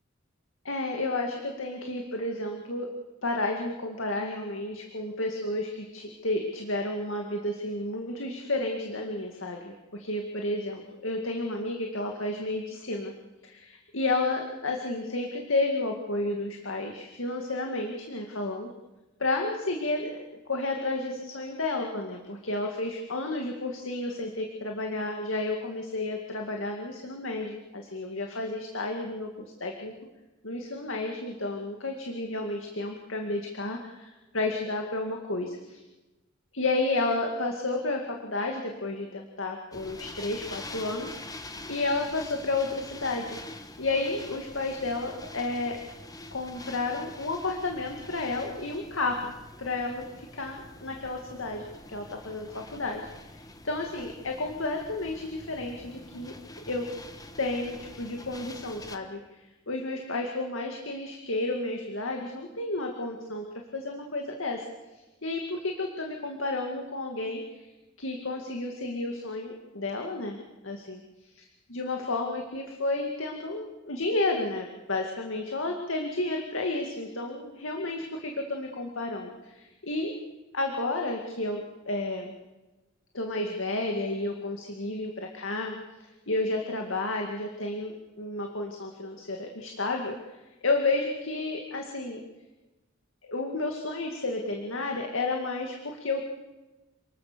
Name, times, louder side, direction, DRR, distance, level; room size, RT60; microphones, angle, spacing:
voice 1, 0.6-2.9 3.2-13.1 13.4-18.7 19.2-20.2 20.5-29.3 29.6-29.9 30.4-35.8 36.5-43.4 43.8-45.8 46.3-49.3 49.6-56.3 56.7-56.9 57.4-59.2 59.7-63.4 63.7-64.7 64.9-67.6 68.0-70.4 70.6-71.4 71.7-80.2 80.5-82.3 83.1-85.8 86.3-90.2 90.6-92.2 93.3-96.2, left 2 dB, 75° left, 2 dB, 2.3 m, -31 dB
sound 1, 39.7-59.0, left 2 dB, 20° left, 1.5 m, -45 dB
28.5 x 20.0 x 6.9 m, 1.1 s
head